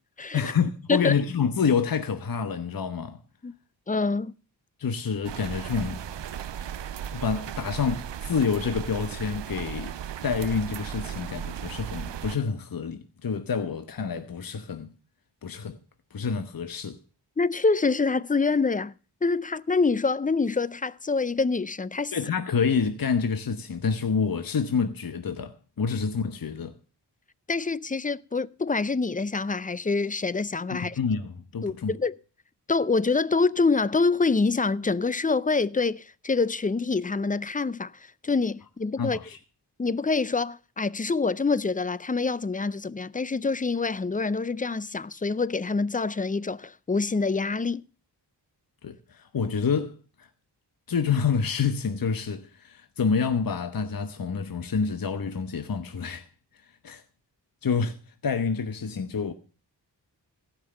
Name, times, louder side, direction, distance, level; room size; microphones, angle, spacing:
voice 1, 0.3-3.2 4.8-6.0 7.1-10.0 10.2-14.9 15.4-15.8 16.1-17.0 22.1-26.7 30.7-31.9 39.0-39.4 48.8-50.3 50.9-56.3 56.6-57.0 57.6-58.0 58.2-59.3, left 6 dB, 55° left, 1.1 m, -28 dB
voice 2, 3.9-4.3 17.4-18.9 19.2-22.1 27.5-31.0 31.6-32.1 32.7-37.9 38.2-39.2 39.8-47.8, left 4 dB, 20° left, 0.5 m, -26 dB
sound 1, 5.2-12.4, right 9 dB, 80° right, 0.7 m, -36 dB
15.5 x 6.0 x 6.8 m
cardioid pair, 55°, 42 cm